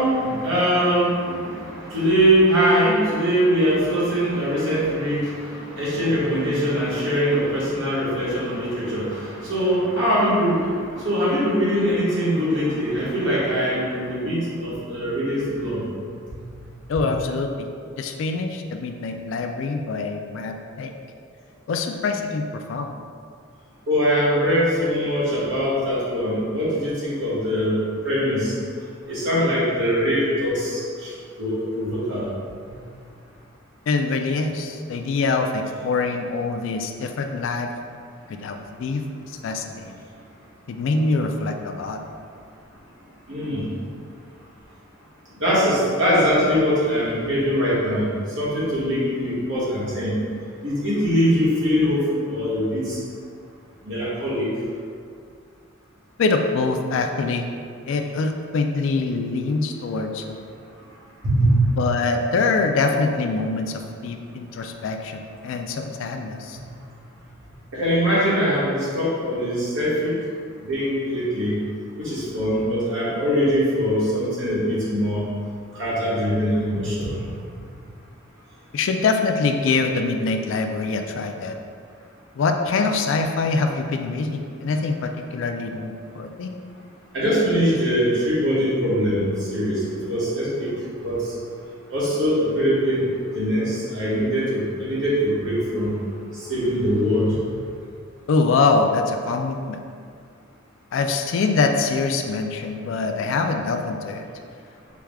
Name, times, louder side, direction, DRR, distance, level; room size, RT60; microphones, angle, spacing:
voice 1, 0.0-15.8 16.9-17.0 23.9-27.8 28.0-28.6 29.1-31.1 31.4-32.3 43.3-43.7 45.3-48.1 48.4-50.1 50.6-53.0 53.8-54.5 61.2-61.6 67.7-70.1 70.6-71.5 72.0-75.2 75.7-77.3 87.1-90.7 91.0-91.3 91.9-93.0 93.3-96.0 96.3-97.4, equal, 60° right, -8 dB, 1.2 m, -22 dB
voice 2, 16.9-17.7 18.0-20.9 21.7-23.0 33.9-37.7 38.3-39.9 40.7-42.0 56.2-57.5 57.9-60.4 61.8-66.6 78.7-81.6 82.4-86.5 98.3-99.8 100.9-104.2, left 4 dB, 60° left, 5 dB, 0.3 m, -24 dB
4.6 x 2.2 x 3.5 m, 2.2 s
head